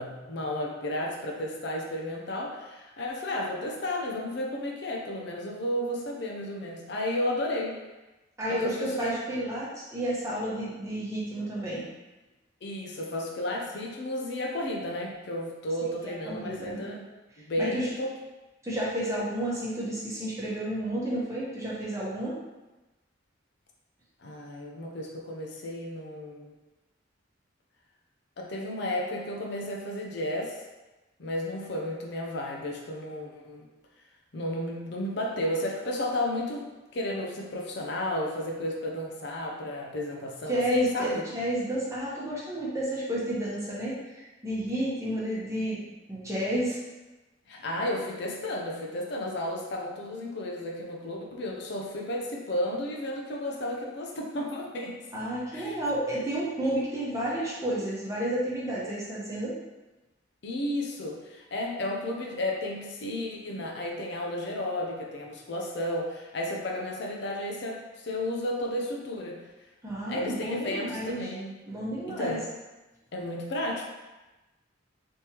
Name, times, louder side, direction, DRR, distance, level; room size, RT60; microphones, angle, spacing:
voice 1, 0.0-7.8 8.5-9.2 12.6-17.1 17.4-18.1 24.2-26.5 28.4-30.6 31.2-33.7 34.3-41.3 47.5-55.0 55.5-55.7 60.4-69.4 70.1-71.6 72.1-72.5 73.1-73.9, left 1 dB, 60° left, -1 dB, 0.6 m, -33 dB
voice 2, 8.4-11.9 16.0-16.9 17.6-17.9 18.6-22.3 40.5-45.8 46.1-46.8 55.1-59.5 69.8-71.3 71.7-72.4, right 1 dB, 15° right, -7 dB, 0.9 m, -31 dB
3.4 x 3.2 x 2.9 m, 1.1 s
head